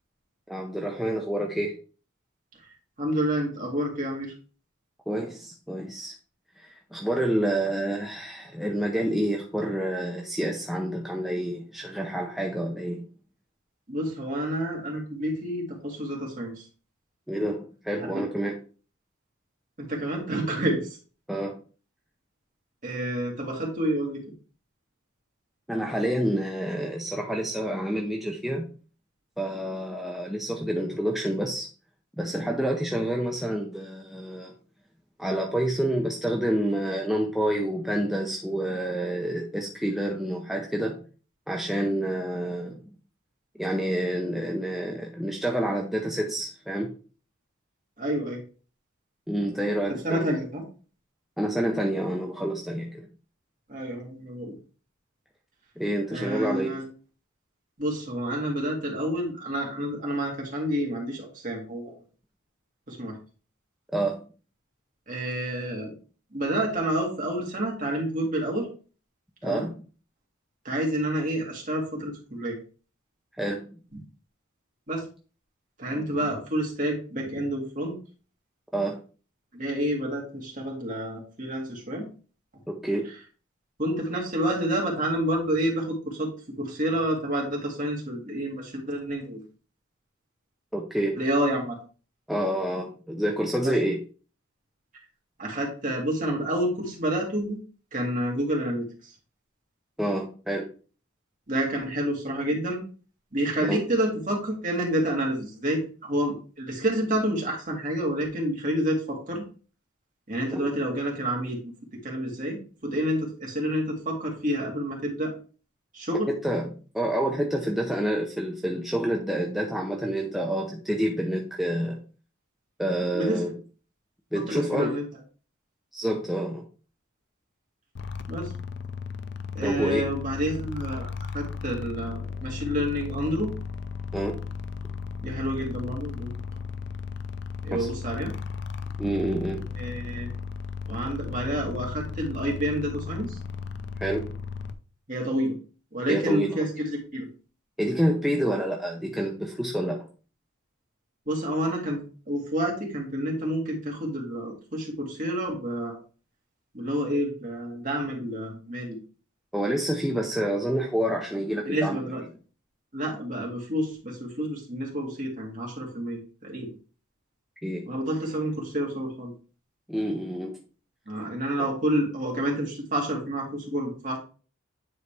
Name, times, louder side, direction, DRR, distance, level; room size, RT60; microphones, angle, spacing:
voice 1, 0.5-1.8 5.1-6.1 6.6-13.0 17.3-18.6 21.3-21.6 25.7-28.7 29.4-31.7 32.2-34.5 35.2-41.0 41.5-42.8 43.6-46.9 49.3-50.3 51.4-53.1 55.8-56.7 63.9-64.2 69.4-69.8 73.4-73.8 78.7-79.0 82.7-83.1 90.7-91.2 92.3-94.0 100.0-100.7 103.7-103.8 110.5-110.7 116.3-122.0 122.8-123.5 124.3-125.0 125.9-126.6 129.6-130.1 134.1-134.4 137.7-137.9 139.0-139.6 144.0-144.3 146.1-146.6 147.8-150.1 159.5-162.0 167.6-167.9 169.9-170.6, right 1 dB, ahead, 0 dB, 0.6 m, -28 dB
voice 2, 3.0-4.3 13.9-16.6 18.0-18.2 19.8-20.9 22.8-24.2 48.0-48.4 49.9-50.6 53.7-54.5 56.1-56.8 57.8-61.9 62.9-63.2 65.1-65.9 66.3-68.7 69.4-69.7 70.6-72.6 74.9-75.1 75.8-78.0 79.5-82.1 83.8-86.3 86.6-89.4 91.2-91.8 93.6-93.7 95.4-97.6 97.9-98.9 101.5-102.8 103.3-109.4 110.3-111.6 112.0-112.6 112.8-115.3 115.9-116.3 123.1-123.4 124.5-125.1 128.3-128.5 129.5-133.5 135.2-136.3 137.6-138.3 139.7-140.3 140.9-143.4 145.1-145.6 145.9-147.3 151.3-156.0 156.7-159.0 161.6-162.2 162.9-166.7 167.9-169.3 171.1-174.2, right 1 dB, 40° right, -1 dB, 2.1 m, -29 dB
sound 1, 128.0-144.7, left 5 dB, 55° left, 0.4 m, -35 dB
9.4 x 4.0 x 3.3 m, 0.37 s
head